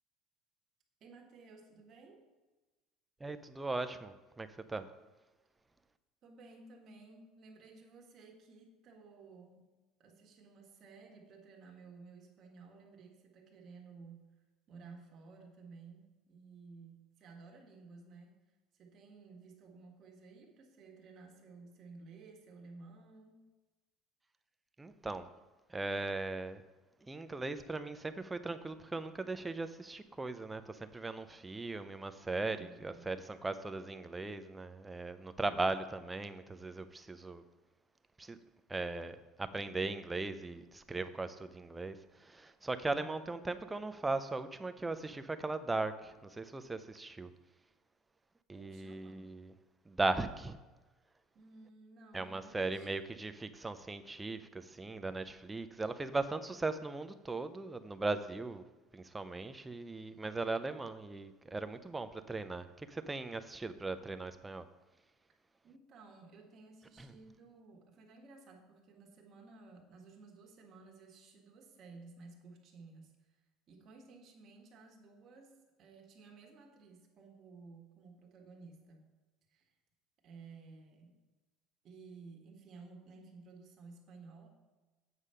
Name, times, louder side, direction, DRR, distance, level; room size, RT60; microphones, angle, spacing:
voice 1, 1.0-2.3 6.2-9.6 10.0-14.3 14.7-18.4 18.8-23.4 32.5-33.1 42.9-43.1 48.5-49.3 51.3-53.1 65.6-73.1 73.7-79.1 79.5-79.7 80.2-81.1 81.8-84.5, right 4 dB, 40° right, 2 dB, 1.5 m, -55 dB
voice 2, 3.2-4.9 24.8-25.3 25.7-26.6 27.0-37.4 38.2-38.4 38.7-47.3 48.5-49.5 49.9-50.6 52.1-58.6 58.9-64.7 67.0-67.1, right 3 dB, 10° right, 10 dB, 0.4 m, -38 dB
8.2 x 5.0 x 5.6 m, 1.2 s
cardioid pair, 150°, 0 cm